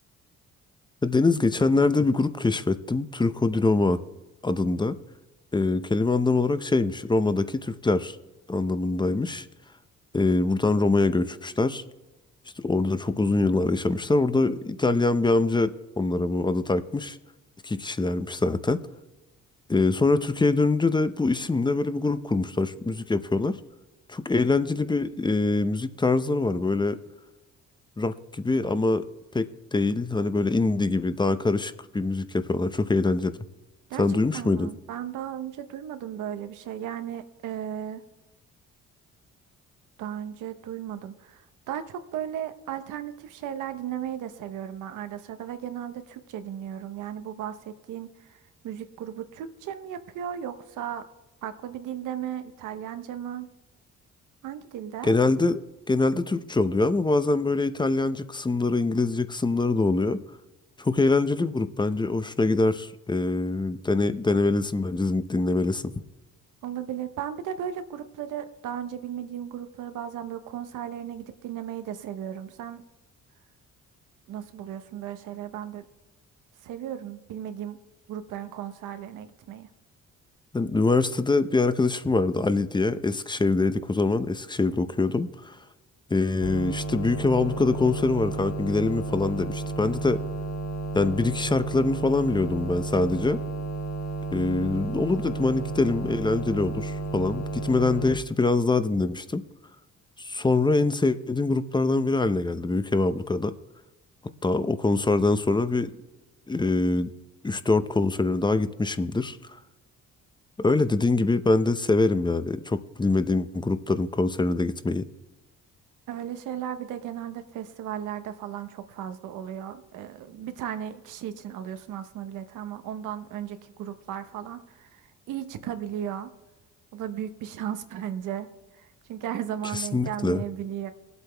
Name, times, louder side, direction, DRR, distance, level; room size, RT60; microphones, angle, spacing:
voice 1, 1.0-4.0 4.4-5.0 5.5-8.2 8.5-9.5 10.1-11.8 12.6-17.2 17.6-18.8 19.7-23.6 24.1-27.0 28.0-29.1 29.3-33.4 34.0-34.7 55.0-55.6 55.9-60.2 60.8-66.0 80.5-85.6 86.1-90.2 90.9-93.4 94.3-99.4 100.2-103.5 104.4-105.9 106.5-107.1 107.4-109.6 110.6-115.1 129.7-130.4, left 3 dB, 15° left, 12 dB, 0.6 m, -24 dB
voice 2, 33.9-38.0 40.0-51.0 51.4-53.5 54.4-55.1 66.6-72.8 74.3-75.8 76.6-77.8 78.1-79.7 116.1-126.3 126.9-128.5 128.7-130.9, right 10 dB, 85° right, 9 dB, 0.9 m, -35 dB
sound 1, 86.4-98.2, right 3 dB, 60° left, 1.2 m, -32 dB
19.5 x 8.2 x 3.4 m, 1.1 s
cardioid pair, 90°, 30 cm